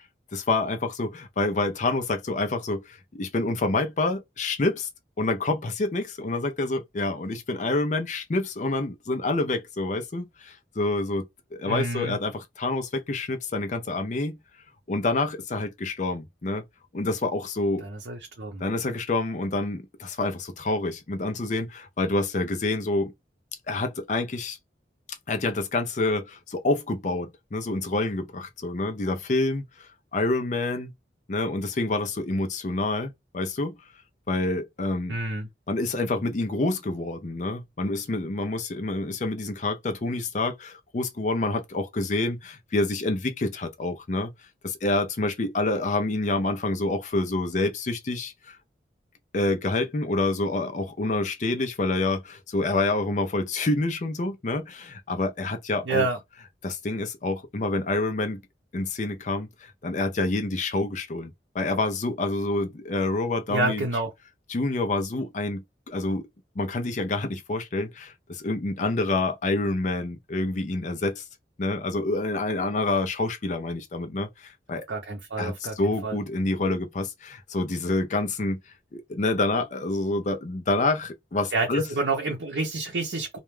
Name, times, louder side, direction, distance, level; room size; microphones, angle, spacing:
voice 1, 0.3-4.9 5.2-14.4 14.9-16.6 16.9-17.8 18.6-23.1 23.7-24.6 25.1-29.9 30.1-30.9 31.3-33.8 34.3-35.2 35.7-44.3 44.6-48.6 49.3-56.1 56.3-58.4 58.7-64.0 64.5-66.3 66.6-71.2 71.6-74.8 75.4-78.6 78.9-82.0, left 2 dB, 45° left, 0.5 m, -27 dB
voice 2, 11.7-12.2 17.8-18.6 35.1-35.5 55.8-56.2 63.5-64.1 74.9-75.7 76.0-76.2 81.5-83.4, right 3 dB, 85° right, 0.7 m, -28 dB
2.3 x 2.2 x 3.1 m
head